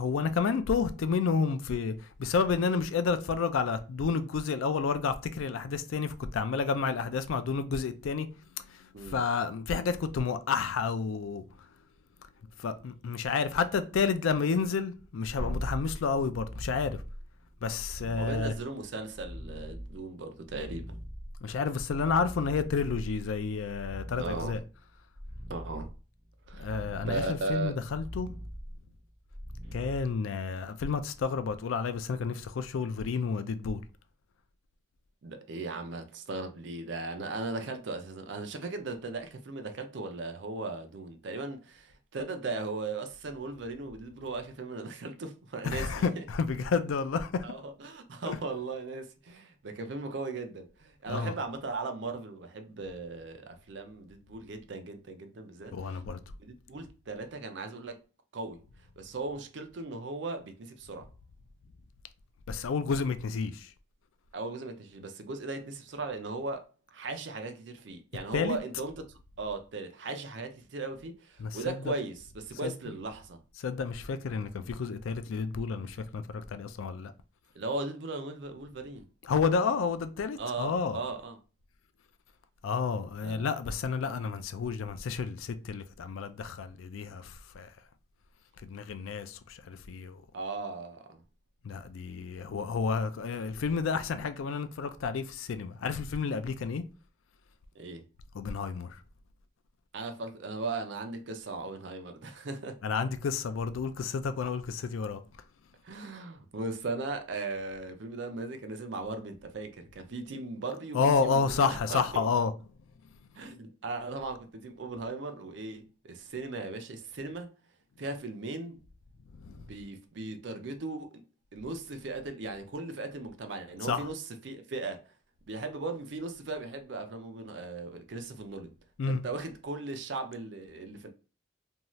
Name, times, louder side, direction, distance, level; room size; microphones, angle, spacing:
voice 1, 0.0-8.3 8.6-11.4 12.6-17.0 17.6-18.5 21.4-24.6 26.5-28.3 29.7-33.8 45.6-47.5 48.3-48.4 51.1-51.3 55.7-56.2 62.5-63.7 68.3-68.6 71.4-71.9 72.6-72.7 73.6-77.1 79.2-81.0 82.6-87.7 88.6-90.2 91.6-96.8 98.3-99.0 102.8-105.2 110.9-112.5 119.4-119.6 123.8-124.1 129.0-129.2, left 5 dB, 85° left, 0.4 m, -30 dB
sound 1, 15.4-30.7 33.8-33.9, equal, 35° left, 0.7 m, -41 dB
voice 2, 18.2-20.9 24.2-24.6 25.5-25.9 26.5-26.8 27.0-27.7 35.2-46.2 47.4-56.0 56.4-58.0 58.3-58.6 59.0-61.1 64.3-68.9 69.4-73.4 77.5-79.1 80.4-81.4 83.2-83.5 90.3-91.2 97.8-98.0 99.9-102.8 105.8-112.5 113.4-117.5 118.0-118.8 119.6-121.2 121.5-125.0 125.5-128.7 129.1-131.1, right 3 dB, 65° right, 0.5 m, -38 dB
2.7 x 2.3 x 3.0 m
head